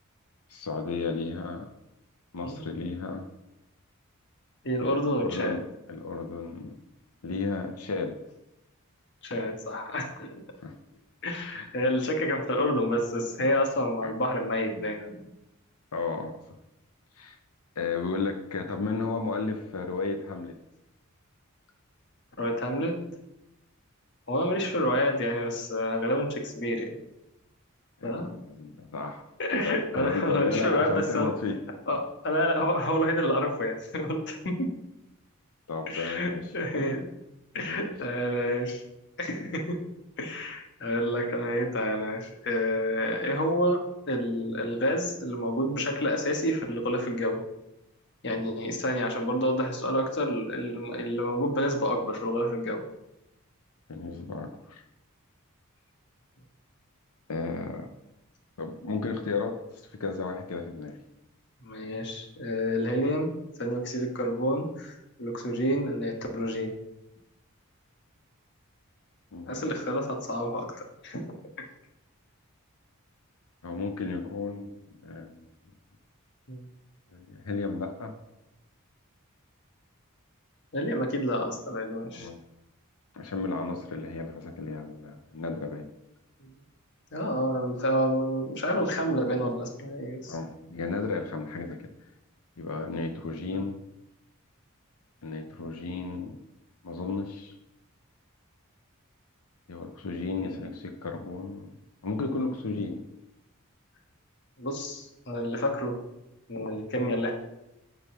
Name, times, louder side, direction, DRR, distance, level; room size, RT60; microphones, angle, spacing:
voice 1, 0.5-1.7 2.3-3.2 4.8-4.9 5.2-5.6 5.9-6.7 7.2-8.2 10.6-10.8 14.0-14.1 15.9-16.4 17.1-17.4 17.8-20.6 28.0-29.2 29.6-31.6 35.7-36.5 37.6-37.9 53.9-54.8 57.3-57.9 58.6-61.0 69.3-69.6 73.6-74.7 75.0-75.4 77.1-78.1 82.1-82.4 83.1-85.9 90.3-91.8 92.6-93.8 95.2-96.4 96.8-97.6 99.7-101.8 102.0-103.0, left 4 dB, 90° left, 4 dB, 0.7 m, -33 dB
voice 2, 4.6-5.6 9.2-10.3 11.2-15.2 22.4-22.9 24.3-27.0 28.0-28.3 29.4-31.3 31.9-34.7 35.9-37.0 37.5-38.8 39.2-39.8 40.2-47.4 48.2-52.8 61.6-63.3 63.6-66.7 69.5-71.2 76.5-76.6 80.7-82.3 86.4-86.5 87.1-90.3 93.5-93.6 100.4-100.5 104.6-106.0 106.5-107.3, equal, 55° left, 2 dB, 1.4 m, -29 dB
9.8 x 4.0 x 5.7 m, 0.90 s
head